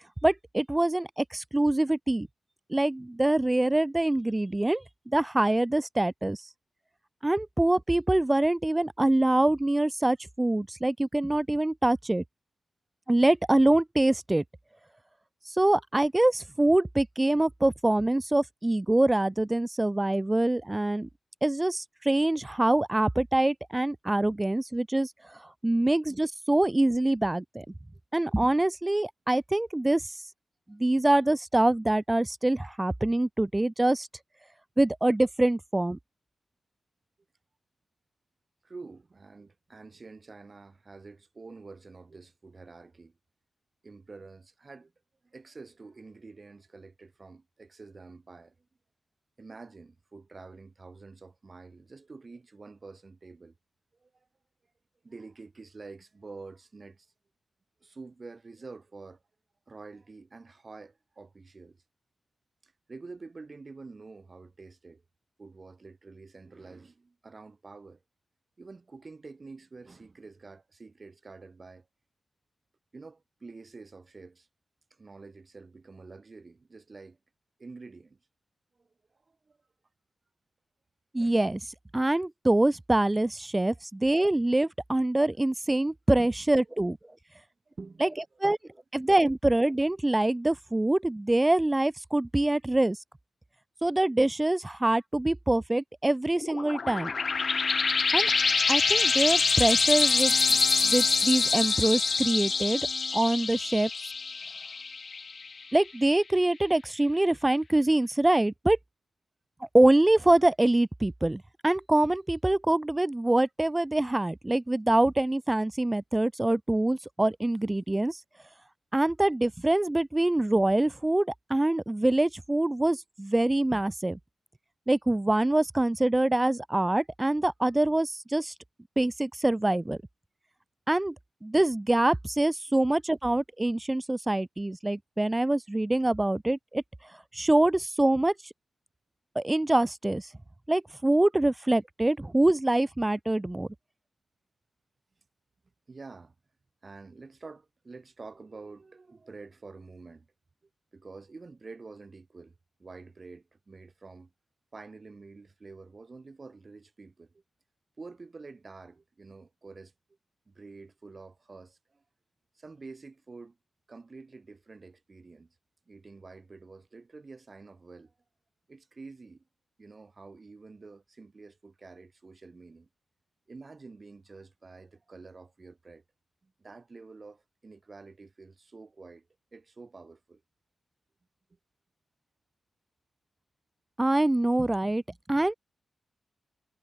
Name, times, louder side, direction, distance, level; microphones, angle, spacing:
voice 1, 0.2-2.3 2.7-6.4 7.2-12.2 13.1-14.4 15.6-21.1 21.4-25.1 25.6-27.7 28.1-30.0 30.7-34.1 34.8-36.0 81.1-81.6 81.9-87.0 88.0-88.1 88.4-88.6 88.9-93.0 93.8-97.1 98.1-98.3 98.7-100.3 100.8-102.8 103.1-103.9 105.7-108.8 109.7-118.2 118.9-124.2 124.9-128.5 129.0-130.0 130.9-131.2 131.4-136.8 137.3-138.3 139.4-140.3 140.7-143.7 184.0-185.0 185.3-185.5, right 1 dB, 20° right, 0.3 m, -25 dB
voice 2, 38.6-43.1 43.8-44.9 45.2-48.5 49.4-53.5 54.0-54.3 55.0-57.1 57.8-59.2 59.7-61.8 62.6-65.0 65.4-68.0 68.6-71.9 72.9-74.5 74.9-77.2 77.6-78.2 78.7-78.9 79.3-79.6 83.7-83.8 86.6-86.7 87.7-88.4 104.4-104.6 145.9-146.3 146.8-150.3 150.9-154.3 154.7-157.4 158.0-159.9 160.5-162.0 162.5-163.6 163.9-165.5 165.9-168.1 168.7-169.4 169.8-172.9 173.5-176.0 176.4-179.3 179.5-180.4, right 3 dB, 45° right, 1.8 m, -48 dB
sound 1, 96.4-105.6, left 4 dB, 55° left, 0.4 m, -26 dB
cardioid pair, 65°, 0 cm